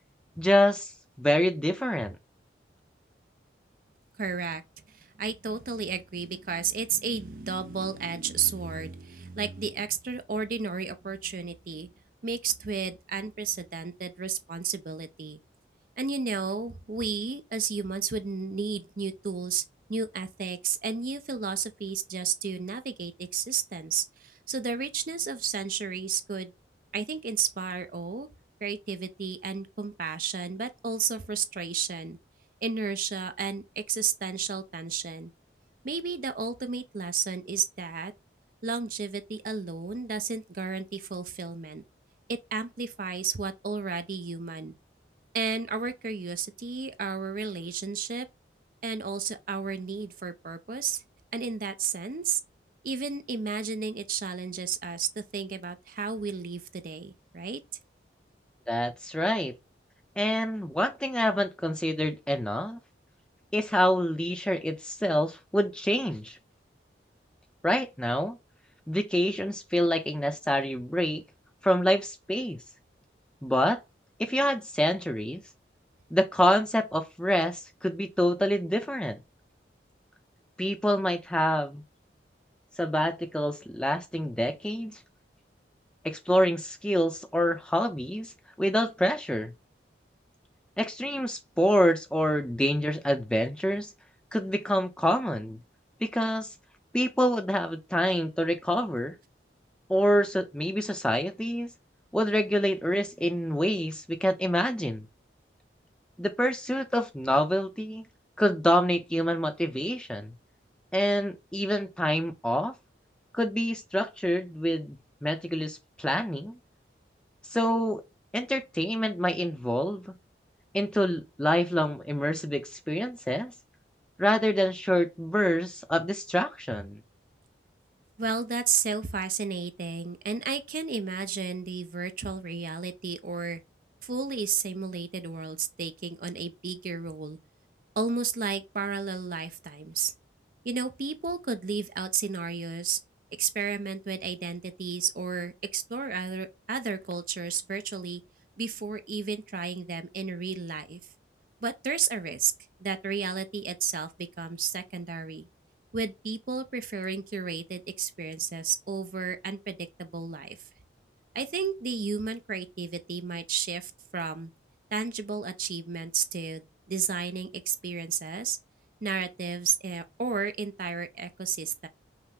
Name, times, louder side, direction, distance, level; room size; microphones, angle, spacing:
voice 1, 0.4-0.9 1.2-2.2 58.7-59.5 60.2-62.8 63.5-66.4 67.6-68.4 68.9-71.2 71.6-72.6 73.4-73.8 74.2-75.4 76.1-79.2 80.6-81.8 82.8-85.0 86.0-88.3 88.6-89.5 90.8-93.9 94.3-95.6 96.0-96.5 96.9-99.1 99.9-101.7 102.1-105.1 106.2-108.0 108.4-110.3 110.9-112.7 113.3-116.5 117.5-118.0 118.3-120.1 120.7-123.5 124.2-127.0, equal, 5° left, 0.6 m, -26 dB
voice 2, 4.2-4.6 4.9-11.9 12.2-15.4 16.0-19.6 19.9-26.5 26.9-28.3 28.6-32.2 32.6-35.3 35.8-38.1 38.6-41.8 42.3-44.7 45.3-48.3 48.8-51.0 51.3-52.4 52.8-57.6 128.2-133.6 134.0-137.4 138.0-140.1 140.6-143.0 143.4-148.2 148.6-151.0 151.6-152.5 152.8-155.5 155.9-160.6 161.3-164.5 164.9-168.6 169.0-171.9, right 6 dB, 50° right, 0.6 m, -32 dB
5.7 x 2.1 x 3.5 m
head